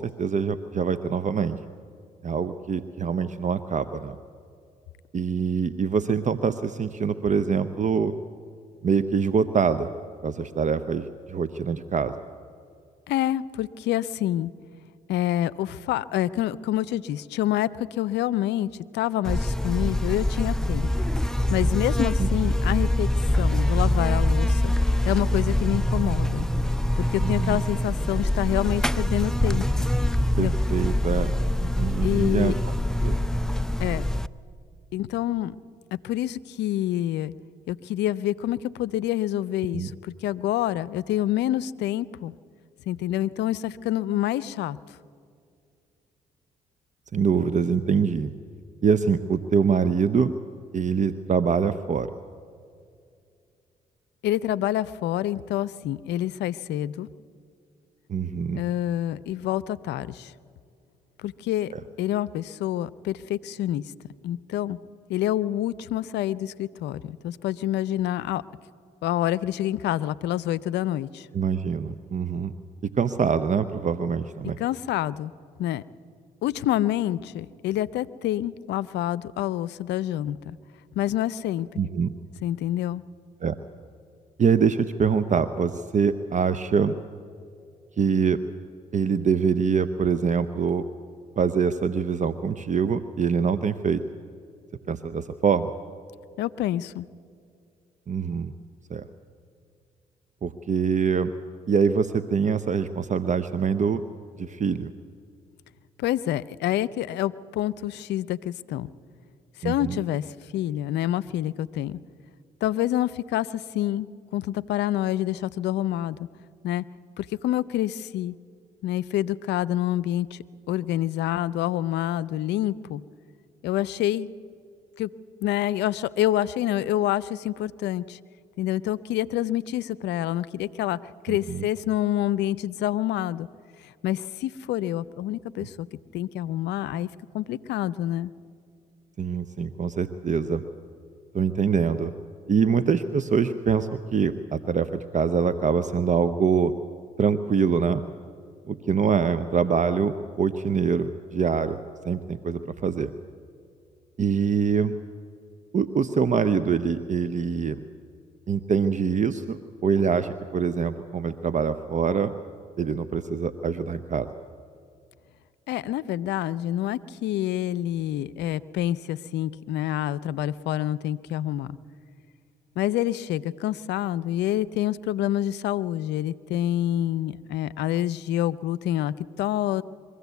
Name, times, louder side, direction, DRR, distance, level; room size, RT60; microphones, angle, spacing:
voice 1, 0.0-1.6 2.2-4.2 5.1-8.1 8.8-9.9 10.2-12.2 22.2-22.3 27.2-27.6 30.4-31.3 31.6-32.5 33.0-33.2 39.7-39.9 47.1-48.3 48.8-50.3 50.7-52.1 58.1-58.6 71.3-72.5 73.0-74.6 81.8-82.1 83.4-83.5 84.4-86.9 88.0-88.4 88.9-90.8 91.4-94.0 94.9-95.7 98.1-98.5 98.9-99.0 100.4-101.3 101.7-104.0 104.4-104.9 109.6-110.0 131.3-131.6 139.2-140.6 141.3-142.1 142.5-146.7 147.2-148.0 148.6-151.8 152.0-153.1 154.2-154.9 155.7-157.8 158.5-162.3 162.8-164.3, right 6 dB, 45° right, 12 dB, 0.8 m, -24 dB
voice 2, 13.1-14.5 15.1-20.9 21.5-23.1 23.4-24.7 25.0-26.5 27.0-29.8 30.4-30.5 32.0-32.6 33.8-34.1 34.9-35.6 36.0-37.3 37.7-42.3 42.9-44.8 54.2-57.1 58.6-60.3 61.2-61.7 62.0-63.8 64.2-64.8 65.1-68.4 69.0-71.3 74.6-75.3 75.6-75.8 76.4-80.6 81.0-81.7 82.4-83.0 96.4-97.1 106.0-108.9 109.6-110.2 110.5-112.0 112.6-116.3 116.6-116.8 117.2-118.4 118.8-120.4 120.7-123.0 123.6-124.3 125.0-125.1 125.4-128.2 128.6-131.0 131.2-133.5 134.0-135.9 136.1-137.1 137.3-138.3 165.7-171.8 172.8-179.8, left 13 dB, 75° left, 17 dB, 0.6 m, -27 dB
Buzz, 19.2-34.3, left 1 dB, 5° left, 0.6 m, -24 dB
23.0 x 14.5 x 8.2 m, 2.3 s
hypercardioid pair, 50°, 18 cm